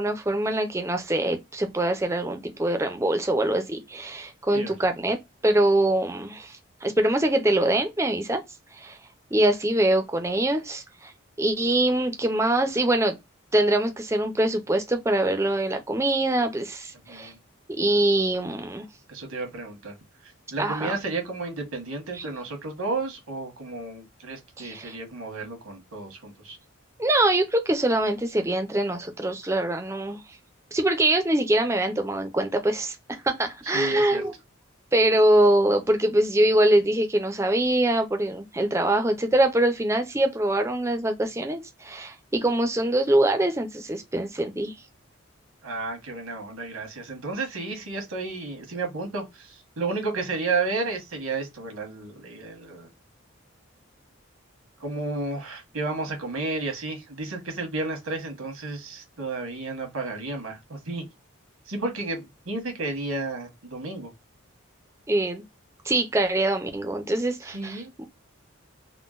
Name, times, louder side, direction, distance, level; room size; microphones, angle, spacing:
voice 1, 0.0-5.2 5.4-8.4 8.7-9.0 9.3-11.1 11.4-13.1 13.5-17.3 17.7-18.9 20.6-21.0 22.1-22.3 24.6-25.0 27.0-30.2 30.7-33.0 33.2-34.3 34.9-44.7 65.1-65.4 65.8-67.8, right 1 dB, 15° right, 0.5 m, -23 dB
voice 2, 17.1-17.4 19.1-19.9 20.2-26.6 33.6-34.3 45.6-52.9 54.8-61.1 61.7-64.1 67.5-67.9, right 3 dB, 85° right, 1.3 m, -32 dB
3.7 x 2.1 x 2.4 m
head